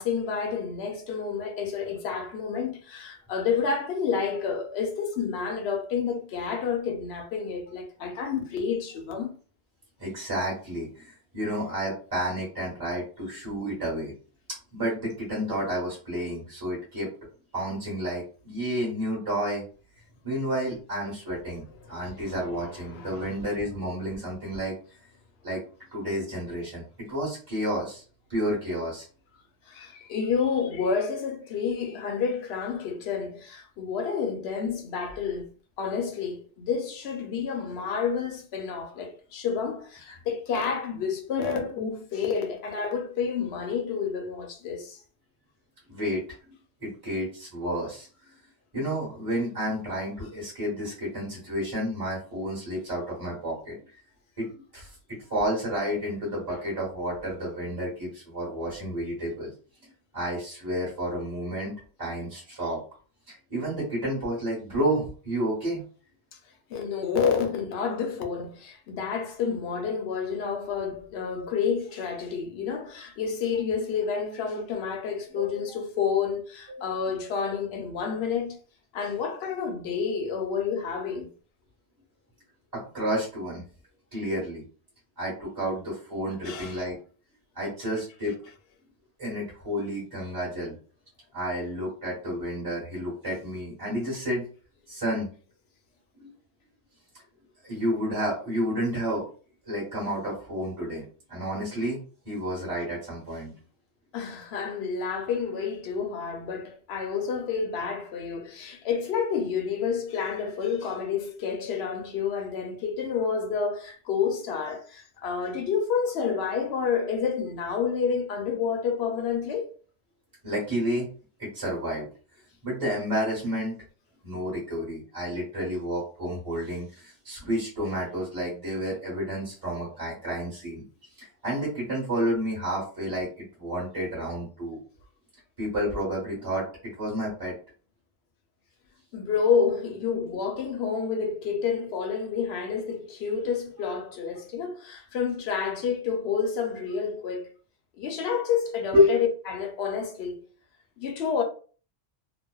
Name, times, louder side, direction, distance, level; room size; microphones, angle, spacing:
voice 1, 0.0-9.4 21.9-23.4 29.7-35.5 35.8-45.0 56.5-56.6 66.7-78.6 78.9-81.3 86.4-86.8 104.1-119.7 139.1-147.5 148.0-150.4 151.0-151.4, left 6 dB, 70° left, 0.8 m, -29 dB
voice 2, 10.0-14.1 14.7-17.1 17.5-19.6 20.2-24.7 25.4-25.6 25.9-28.0 28.3-29.0 45.9-46.2 46.8-48.1 48.7-53.7 54.4-55.0 55.3-59.5 59.8-62.8 63.3-65.8 75.4-75.8 76.7-76.9 82.7-83.6 84.1-84.6 85.2-87.0 87.5-88.3 89.2-90.8 91.3-94.5 94.9-95.3 96.2-96.3 97.6-99.3 99.6-103.5 120.4-121.1 121.4-122.1 122.6-123.8 124.2-130.8 131.2-134.8 135.6-137.5 148.9-149.1, equal, 20° right, 1.1 m, -30 dB
2.6 x 2.1 x 2.2 m
omnidirectional pair, 1.2 m